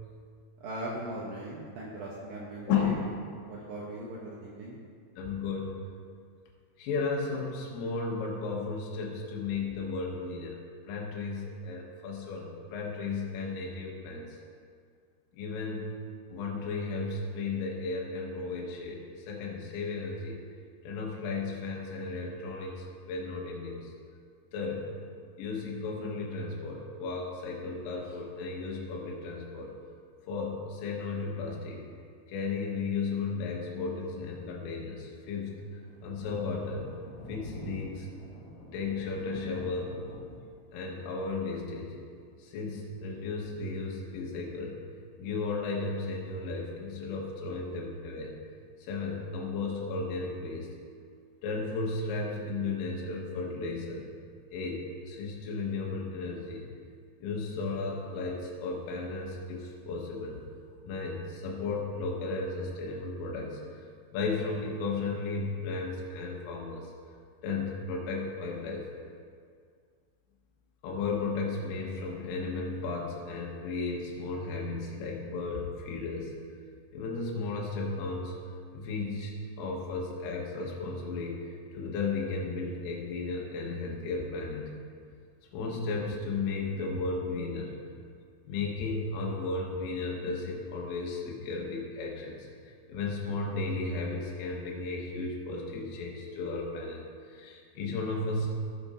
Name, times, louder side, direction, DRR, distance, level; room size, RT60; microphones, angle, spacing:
voice 1, 0.6-3.0 3.5-4.8, right 1 dB, 75° right, -4 dB, 2.5 m, -39 dB
voice 2, 2.7-3.1 5.2-5.8 6.8-10.6 10.8-14.3 15.4-15.9 16.3-20.4 20.9-23.9 24.5-24.9 25.4-29.8 30.3-31.9 32.3-35.6 36.0-36.9 37.3-38.1 38.7-39.9 40.7-42.0 42.4-44.8 45.2-48.3 48.8-50.7 51.4-54.1 54.5-56.7 57.2-60.4 60.8-63.8 64.1-66.9 67.4-68.9 70.8-76.3 76.9-78.4 78.7-81.4 81.7-84.8 85.5-87.7 88.5-98.5, left 3 dB, 85° left, -1 dB, 3.9 m, -34 dB
Thunder, 34.8-43.9, left 1 dB, 65° left, 2.3 m, -48 dB
16.5 x 7.6 x 2.7 m, 2.1 s
omnidirectional pair, 6.0 m